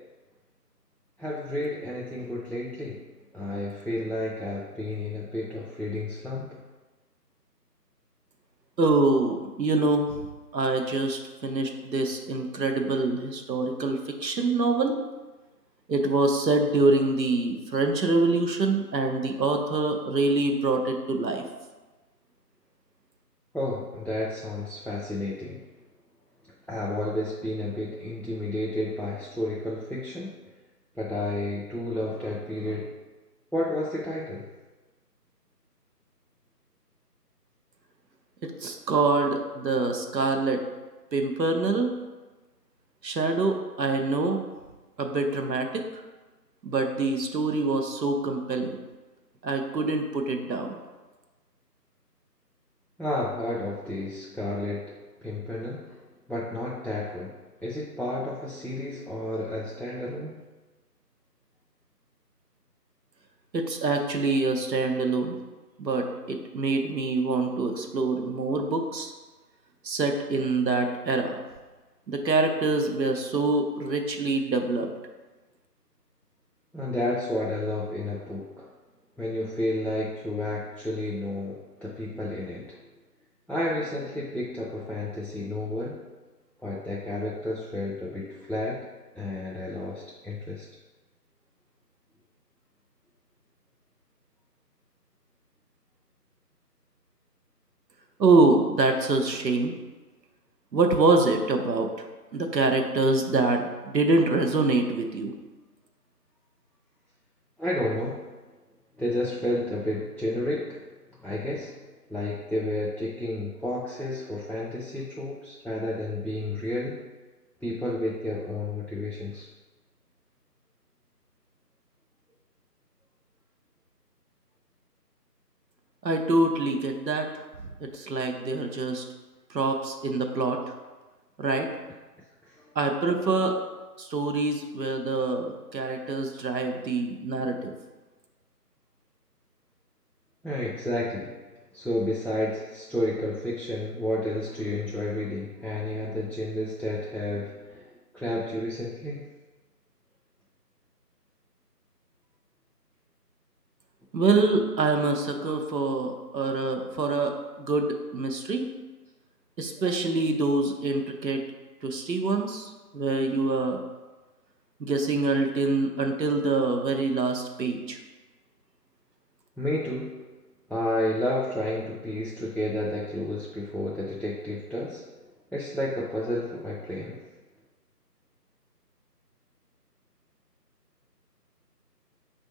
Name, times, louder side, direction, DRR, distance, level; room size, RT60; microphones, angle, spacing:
voice 1, 1.2-3.0 3.3-6.6 23.5-25.6 26.7-30.3 30.9-32.9 33.5-34.5 53.0-54.9 55.2-56.0 56.3-57.3 57.6-60.4 76.7-78.7 79.2-82.8 83.5-86.0 86.6-88.9 89.1-90.7 107.6-108.3 109.0-110.8 111.2-111.8 112.1-117.0 117.6-119.5 132.4-132.7 140.4-141.4 141.7-149.3 169.6-170.2 170.7-175.1 175.5-177.3, left 1 dB, 5° left, -6 dB, 0.3 m, -31 dB
voice 2, 8.8-10.1 10.5-15.0 15.9-21.4 38.4-40.6 41.1-41.9 43.0-44.4 45.0-45.8 46.6-48.8 49.4-50.8 63.5-65.4 65.8-69.1 69.8-71.4 72.1-74.9 98.2-99.8 100.7-101.9 102.3-105.3 126.0-127.3 127.9-129.0 129.5-130.6 131.4-131.7 132.8-133.6 134.0-137.7 154.1-158.7 159.6-161.4 161.8-163.8 164.8-168.0, right 3 dB, 85° right, 4 dB, 0.8 m, -25 dB
5.3 x 2.6 x 3.6 m, 1.2 s
figure-of-eight pair, 170°, 49 cm